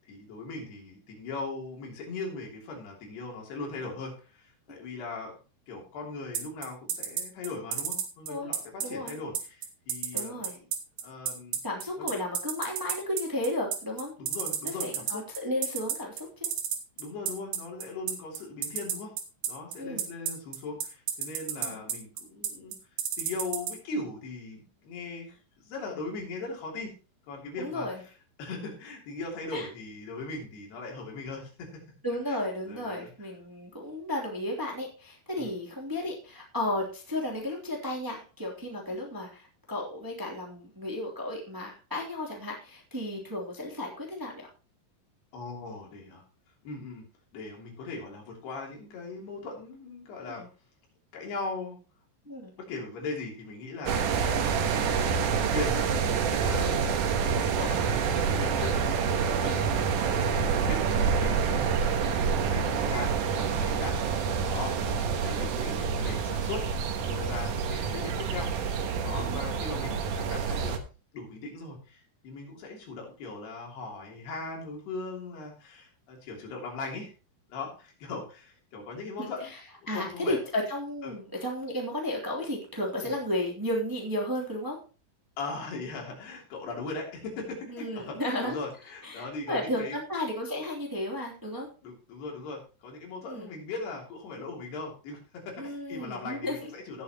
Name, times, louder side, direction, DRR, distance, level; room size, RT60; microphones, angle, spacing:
voice 1, 0.1-5.4 5.7-10.7 11.0-11.6 14.2-15.2 17.0-19.1 19.5-22.8 23.2-26.9 27.3-27.9 28.4-31.8 32.3-33.1 35.4-35.5 45.3-46.2 46.6-47.1 47.3-50.4 51.1-51.8 52.6-54.2 54.8-56.7 57.4-58.8 59.3-62.1 62.5-64.0 64.4-68.5 69.0-70.8 71.1-77.1 77.5-79.5 79.8-80.4 81.0-81.1 83.0-83.1 85.4-90.0 91.8-95.2 95.5-97.0, left 3 dB, 80° left, 0 dB, 5.3 m, -39 dB
sound 1, 6.3-23.7, right 9 dB, 90° right, 3.8 m, -31 dB
voice 2, 8.8-9.2 10.1-10.6 11.6-14.1 14.6-16.5 19.8-20.1 21.6-21.8 27.6-28.0 29.5-29.7 32.0-44.5 50.4-50.5 52.3-52.5 65.5-65.8 69.2-69.4 79.2-79.6 79.9-84.8 87.7-88.6 89.0-91.7 93.3-93.5 95.6-96.7, left 1 dB, 5° right, -1 dB, 2.3 m, -33 dB
sound 2, 53.9-70.8, right 6 dB, 65° right, 2.4 m, -27 dB
18.5 x 7.1 x 3.0 m, 0.34 s
omnidirectional pair, 4.6 m